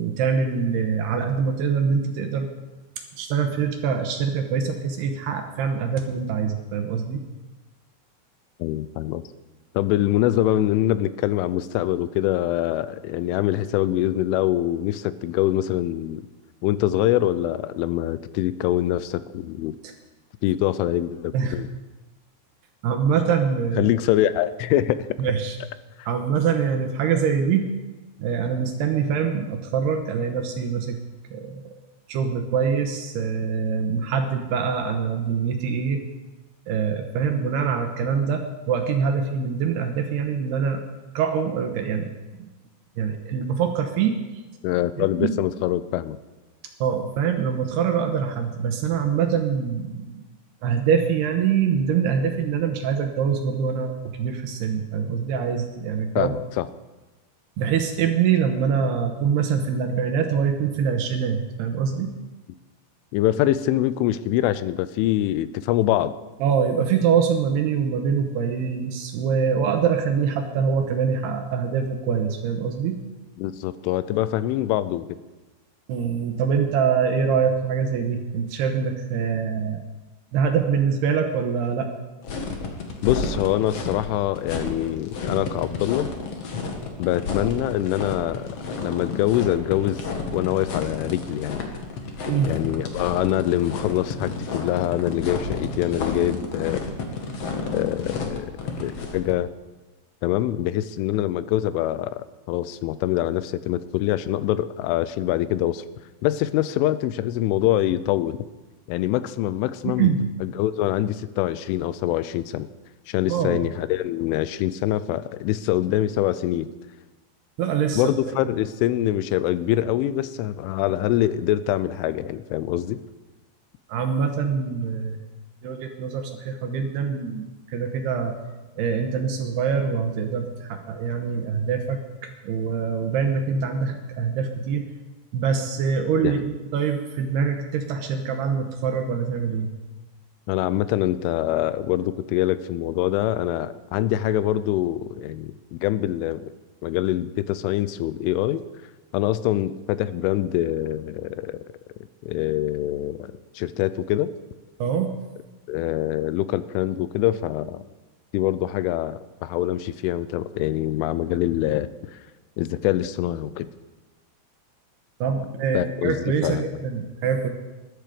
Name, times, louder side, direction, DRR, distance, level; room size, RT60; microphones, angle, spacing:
voice 1, 0.0-2.5 3.2-7.2 21.3-21.6 22.8-23.9 25.2-25.6 26.1-27.7 28.2-31.0 31.3-31.6 32.1-36.0 36.7-40.8 41.2-42.1 43.0-44.2 45.0-45.4 46.8-50.1 50.6-56.3 57.6-62.1 66.4-73.0 75.9-79.8 80.3-81.9 92.3-92.5 109.8-110.3 113.3-113.7 117.6-118.0 118.4-118.5 123.9-125.2 125.6-128.4 128.8-134.9 135.3-139.7 154.8-155.1 165.2-167.5, right 6 dB, 75° right, 5 dB, 2.7 m, -24 dB
voice 2, 8.6-9.2 9.7-16.2 16.6-19.8 20.4-21.7 23.8-25.1 26.0-26.1 44.6-46.2 56.2-56.7 63.1-66.1 73.4-75.2 83.0-86.1 87.0-88.4 88.8-90.0 90.3-91.6 92.4-96.8 97.7-98.5 98.8-99.5 100.2-105.8 106.2-108.4 108.9-110.1 110.4-112.7 113.1-116.7 117.9-123.0 136.2-136.3 140.5-146.4 146.8-148.6 149.1-151.6 152.2-154.3 155.7-157.8 158.3-162.2 162.6-163.7 165.7-166.7, left 13 dB, 90° left, 15 dB, 3.1 m, -24 dB
sound 1, 82.2-99.3, left 4 dB, 70° left, 1.4 m, -31 dB
20.5 x 11.5 x 5.0 m, 1.1 s
omnidirectional pair, 5.5 m